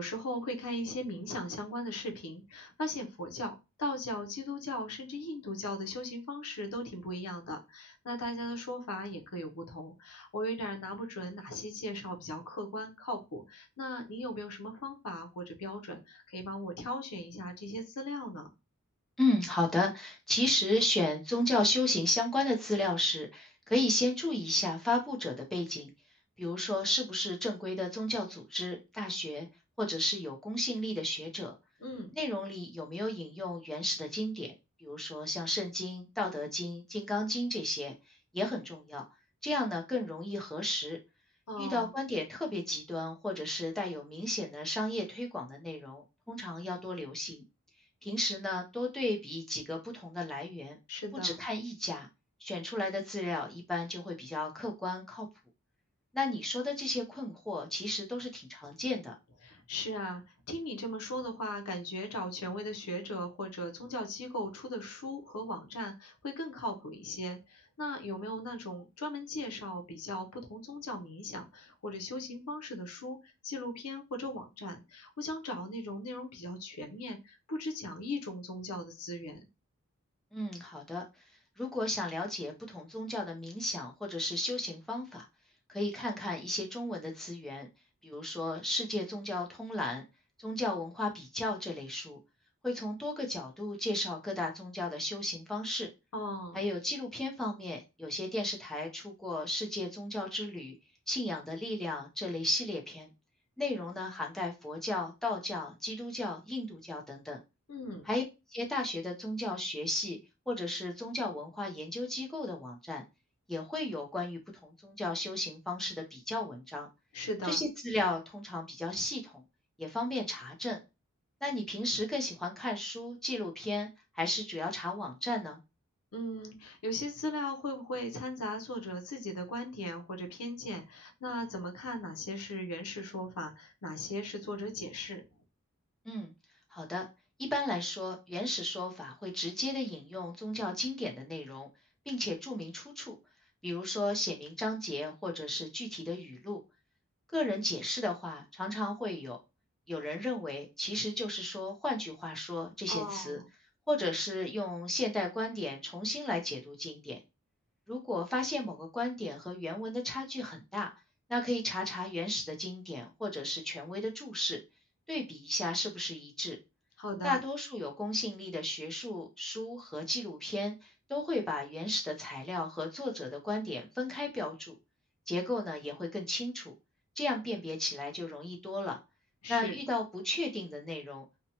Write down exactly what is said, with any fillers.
有时候会看一些冥想相关的视频，发现佛教、道教、基督教甚至印度教的修行方式都挺不一样的。那大家的说法也各有不同，我有点儿拿不准哪些介绍比较客观靠谱。那你有没有什么方法或者标准，可以帮我挑选一下这些资料呢？嗯，好的。其实选宗教修行相关的资料时，可以先注意一下发布者的背景，比如说是不是正规的宗教组织、大学，或者是有公信力的学者。嗯，内容里有没有引用原始的经典，比如说像圣经、道德经、金刚经这些，也很重要。这样呢，更容易核实。遇到哦，观点特别极端，或者是带有明显的商业推广的内容，通常要多留心。平时呢，多对比几个不同的来源，不只是的。看一家，选出来的资料一般就会比较客观靠谱。那你说的这些困惑，其实都是挺常见的。是啊，听你这么说的话，感觉找权威的学者或者宗教机构出的书和网站会更靠谱一些。那有没有那种专门介绍比较不同宗教冥想或者修行方式的书、纪录片或者网站？我想找那种内容比较全面，不只讲一种宗教的资源。嗯，好的。如果想了解不同宗教的冥想或者是修行方法，可以看看一些中文的资源，比如说《世界宗教通览》《宗教文化比较》这类书，会从多个角度介绍各大宗教的修行方式。还哦，有纪录片方面，有些电视台出过《世界宗教之旅》《信仰的力量》这类系列片，内容呢涵盖佛教、道教、基督教、印度教等等。嗯。还有一些大学的宗教学系或者是宗教文化研究机构的网站，也会有关于不同宗教修行方式的比较文章。是的。这些资料通常比较系统，也方便查证。那你平时更喜欢看书、纪录片，还是主要查网站呢？嗯，有些资料会不会掺杂作者自己的观点或者偏见？那怎么看哪些是原始说法，哪些是作者解释？嗯，好的。一般来说，原始说法会直接的引用宗教经典的内容，并且注明出处，比如说写明章节或者是具体的语录。个人解释的话，常常会有有人认为，其实就是说，换句话说这些词，哦，或者是用现代观点重新来解读经典。如果发现某个观点和原文的差距很大，那可以查查原始的经典或者是权威的注释，对比一下是不是一致。大好的。多数有公信力的学术书和纪录片都会把原始的材料和作者的观点分开标注，结构呢也会更清楚，这样辨别起来就容易多了。那是。遇到不确定的内容，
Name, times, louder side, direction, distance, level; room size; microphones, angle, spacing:
voice 1, 0.0-18.5 31.8-32.1 41.5-41.9 50.9-51.4 59.4-60.2 60.5-79.4 96.1-96.6 107.7-108.1 117.1-117.6 126.1-135.2 152.9-153.4 167.0-167.4 179.4-179.8, left 1 dB, 90° left, 0.6 m, -38 dB
voice 2, 19.2-25.9 26.4-29.5 29.8-31.5 32.1-34.5 34.8-39.0 39.4-41.0 41.6-47.4 48.0-50.8 51.2-52.1 52.4-55.3 56.1-59.1 80.3-81.0 81.6-85.2 85.7-87.7 88.0-90.0 90.4-92.2 92.6-95.9 96.5-100.8 101.1-103.1 103.6-107.4 108.1-108.2 108.5-110.2 110.5-113.0 113.5-116.9 117.4-119.4 119.8-120.8 121.4-123.9 124.1-125.6 136.1-136.3 136.7-137.0 137.4-141.7 142.1-143.2 143.6-146.6 147.3-149.4 149.9-153.4 153.9-157.2 157.9-160.9 161.3-164.6 165.1-166.6 167.2-174.7 175.3-176.7 177.2-179.0 179.5-181.2, left 1 dB, ahead, 0.4 m, -34 dB
2.7 x 2.1 x 2.7 m
head